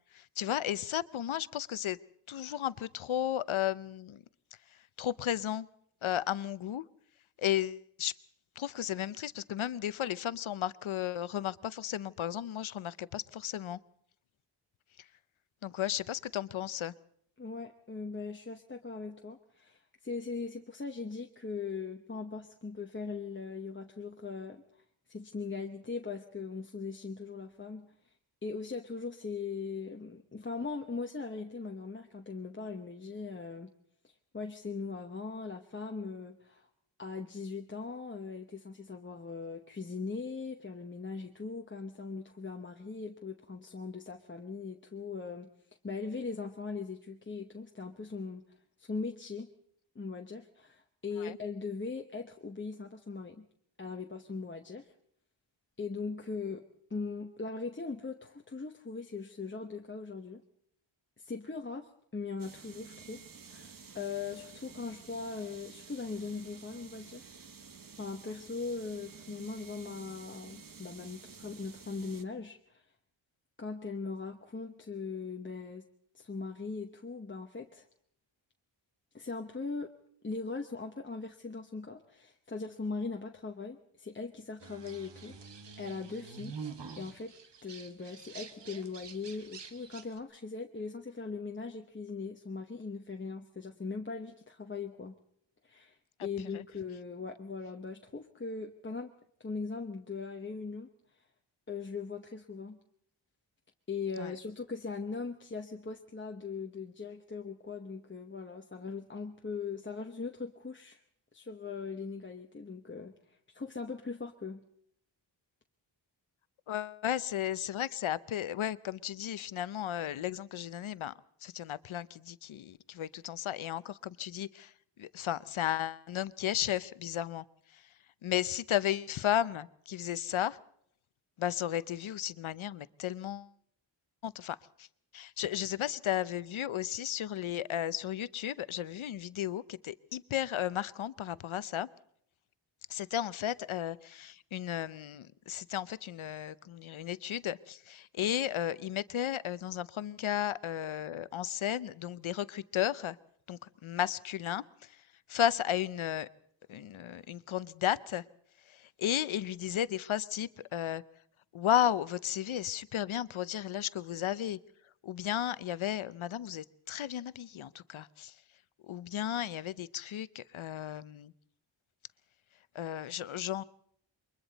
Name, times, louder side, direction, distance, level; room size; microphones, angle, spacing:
voice 1, 0.1-2.0 2.3-4.2 5.0-5.7 6.0-6.8 7.4-8.1 8.6-13.8 15.6-16.9 51.2-51.4 96.5-96.6 104.2-104.3 116.7-121.1 121.4-124.7 125.0-127.4 127.7-127.8 128.2-130.6 131.4-133.5 134.2-134.9 135.1-141.9 142.9-153.2 153.5-155.0 155.3-156.3 156.7-158.3 158.7-161.0 161.5-164.6 165.0-168.3 168.9-171.3 172.7-173.6, left 11 dB, 85° left, 0.7 m, -34 dB
voice 2, 17.4-24.6 25.1-27.9 28.4-33.7 34.0-36.7 37.0-45.5 45.8-48.4 48.8-49.5 49.9-53.4 53.8-54.9 55.8-56.6 56.9-60.4 61.2-63.2 63.5-67.3 68.0-72.8 73.6-75.8 76.1-77.8 79.1-79.9 80.2-85.3 85.8-86.5 87.0-87.3 87.6-95.1 95.6-99.1 99.4-100.9 101.7-102.8 103.9-111.0 111.3-114.6, left 4 dB, 25° left, 1.0 m, -40 dB
sound 1, 62.4-72.2, right 5 dB, 45° right, 1.2 m, -52 dB
sound 2, 84.6-90.2, right 5 dB, 60° right, 1.5 m, -47 dB
28.5 x 23.0 x 4.0 m
wide cardioid pair, 155°, 47 cm